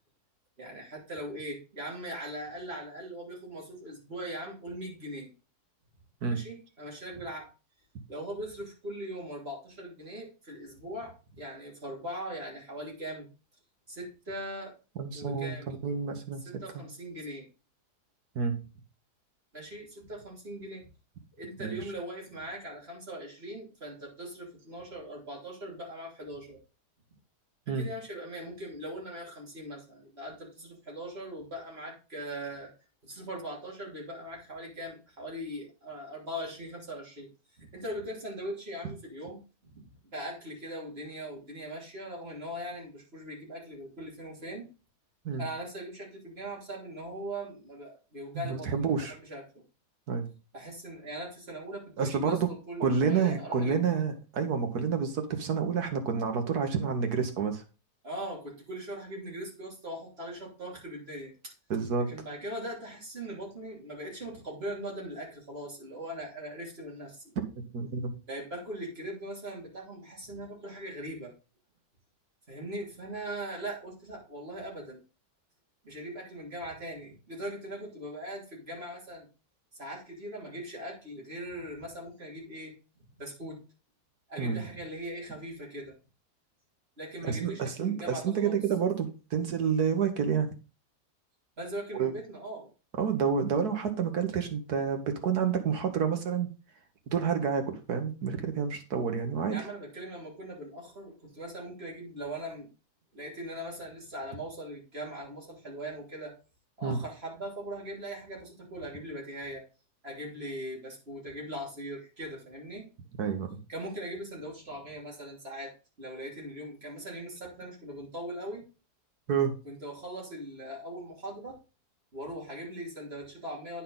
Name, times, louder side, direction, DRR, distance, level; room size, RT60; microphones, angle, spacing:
voice 1, 0.6-5.3 6.3-7.5 8.1-13.3 13.9-14.7 15.1-15.8 16.4-17.5 19.5-20.9 21.4-26.6 27.7-32.7 33.0-44.7 45.4-49.6 50.5-53.8 58.0-61.5 62.1-67.3 68.3-71.3 72.5-75.0 75.8-79.3 79.8-82.7 83.2-83.6 84.3-85.9 87.0-88.6 91.6-92.7 99.5-102.7 103.1-106.3 106.8-109.6 110.0-112.9 113.7-115.7 116.0-118.6 119.6-121.6 122.1-123.8, right 1 dB, 35° right, -3 dB, 3.3 m, -40 dB
voice 2, 15.0-16.4 16.7-16.8 18.3-18.6 21.6-21.8 27.7-27.9 45.2-45.4 48.3-49.2 50.1-50.3 52.0-52.5 52.8-57.6 61.7-62.1 67.4-67.5 67.7-68.1 84.4-84.6 87.3-90.5 91.9-92.1 93.0-96.5 97.1-99.6 106.8-107.0 113.2-113.5 119.3-119.6, right 6 dB, 70° right, 6 dB, 1.8 m, -29 dB
9.2 x 5.8 x 3.9 m, 0.32 s
omnidirectional pair, 1.7 m